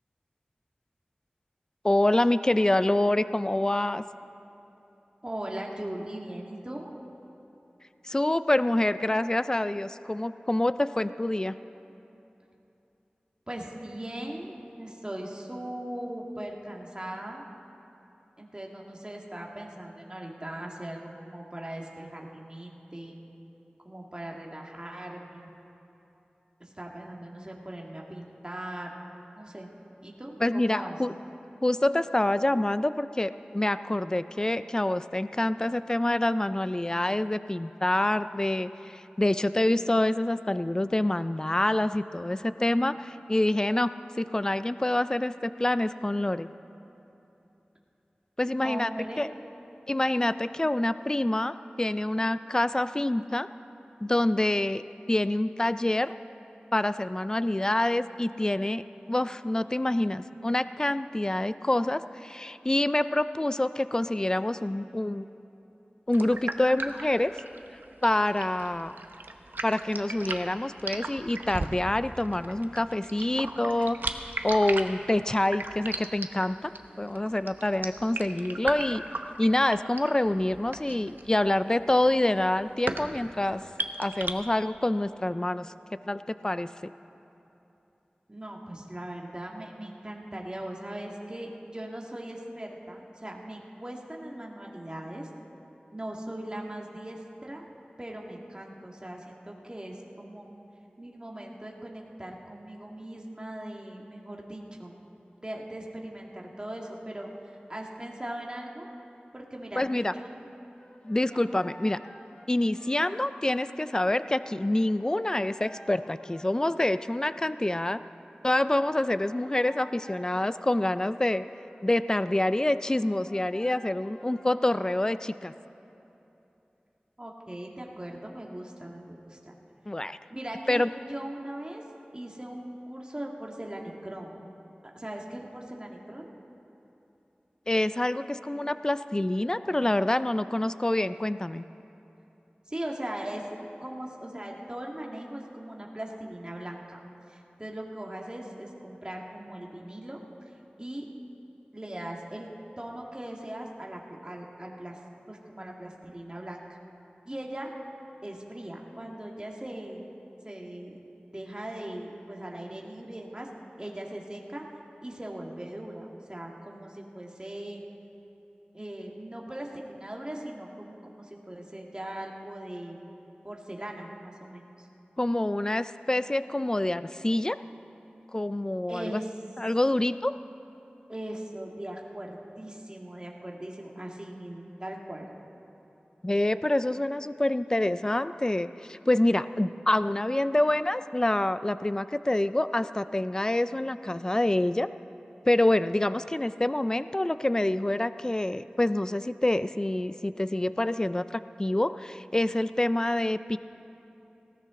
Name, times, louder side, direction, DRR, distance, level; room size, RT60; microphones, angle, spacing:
voice 1, 1.8-4.0 8.0-11.5 30.4-31.1 31.6-46.5 48.4-48.9 49.2-49.3 49.9-53.5 54.0-54.8 55.1-56.1 56.7-58.8 59.1-65.3 66.1-67.4 68.0-69.0 69.6-74.0 74.4-76.7 77.0-79.0 79.4-83.6 84.0-85.7 86.1-86.7 109.8-110.1 111.0-112.0 112.5-118.0 118.4-121.5 121.8-125.5 129.9-130.2 130.7-130.9 137.7-141.6 175.2-177.6 178.3-179.2 179.6-180.4 186.2-194.9 195.5-203.6, left 1 dB, 20° left, 13 dB, 0.4 m, -26 dB
voice 2, 5.2-6.9 13.5-17.4 18.4-23.2 23.8-25.5 26.6-28.9 29.3-29.7 30.0-31.0 48.6-49.3 88.3-95.3 95.9-97.6 98.0-100.5 101.0-104.9 105.4-107.3 107.7-108.9 109.3-110.5 111.3-111.6 127.2-129.6 130.3-131.8 132.1-134.4 135.0-136.3 142.7-143.5 143.8-147.0 147.3-150.5 150.8-151.1 151.7-152.5 152.8-155.0 155.3-156.6 157.3-157.7 158.2-160.0 160.4-161.0 161.3-163.5 163.8-164.7 165.0-167.8 168.7-173.0 173.4-174.9 178.9-179.3 181.1-185.3, right 1 dB, 25° right, -1 dB, 1.9 m, -39 dB
sound 1, 66.1-84.3, right 2 dB, 80° right, 0.8 m, -36 dB
sound 2, 110.8-117.0 118.8-125.0, equal, 35° left, 1.6 m, -53 dB
19.0 x 16.5 x 3.7 m, 2.9 s
wide cardioid pair, 50°, 3 cm